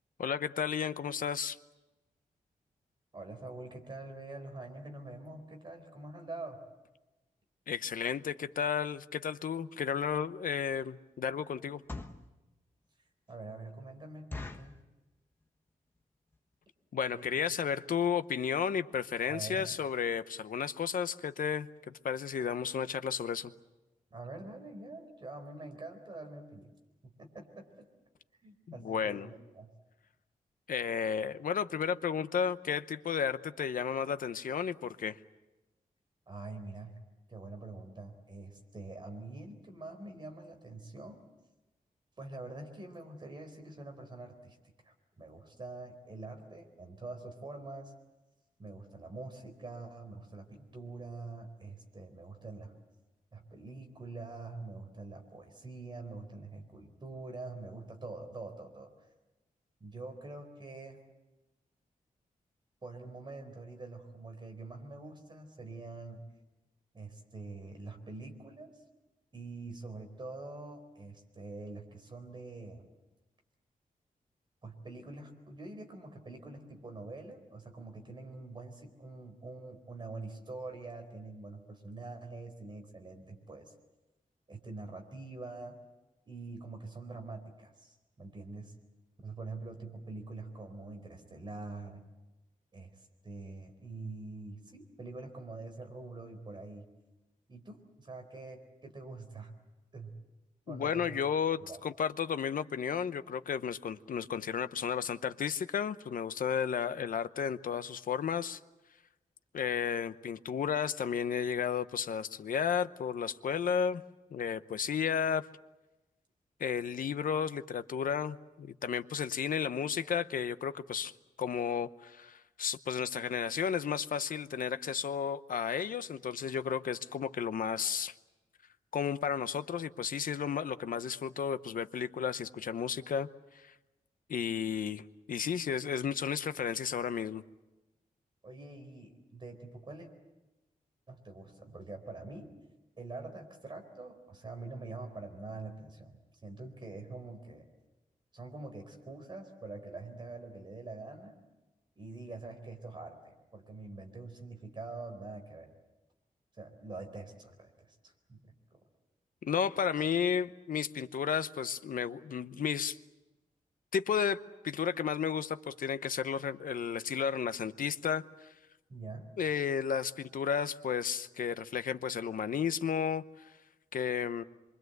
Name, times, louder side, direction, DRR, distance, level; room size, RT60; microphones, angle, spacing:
voice 1, 0.2-1.6 7.7-11.8 16.9-23.5 28.8-29.3 30.7-35.2 100.7-108.6 109.5-114.0 114.3-115.5 116.6-121.1 121.4-128.1 128.9-133.3 133.5-133.7 134.3-135.0 135.3-137.4 159.4-163.0 163.9-164.4 164.6-168.5 169.4-173.5 173.9-174.4, left 7 dB, 75° left, 12 dB, 0.8 m, -33 dB
voice 2, 3.1-6.6 13.3-14.3 14.6-14.7 17.1-17.3 19.2-19.7 24.1-26.7 27.0-27.9 28.4-29.7 36.3-36.9 37.3-41.2 42.2-44.6 44.8-47.9 48.6-52.7 53.3-58.9 59.8-61.0 62.8-66.2 66.9-68.7 69.3-72.8 74.6-83.7 84.5-85.8 86.3-88.7 89.2-92.0 92.7-96.9 97.5-99.5 99.9-100.1 100.7-101.2 101.7-101.8 138.4-140.1 141.1-142.5 143.0-147.7 148.3-151.4 152.0-155.7 156.5-158.5 168.9-169.3, right 3 dB, 35° right, 4 dB, 4.3 m, -45 dB
sound 1, 10.1-10.2 10.7-10.9 11.6-12.3 12.8-12.9 13.3-13.4 13.7-13.8 14.3-14.8 15.4-15.7 16.0-16.1 16.3-16.5 17.1-17.2 17.4-17.6 17.9-18.0 18.2-18.3, left 2 dB, 15° left, 1.2 m, -43 dB
27.0 x 24.0 x 8.0 m, 1.1 s
wide cardioid pair, 180°, 14 cm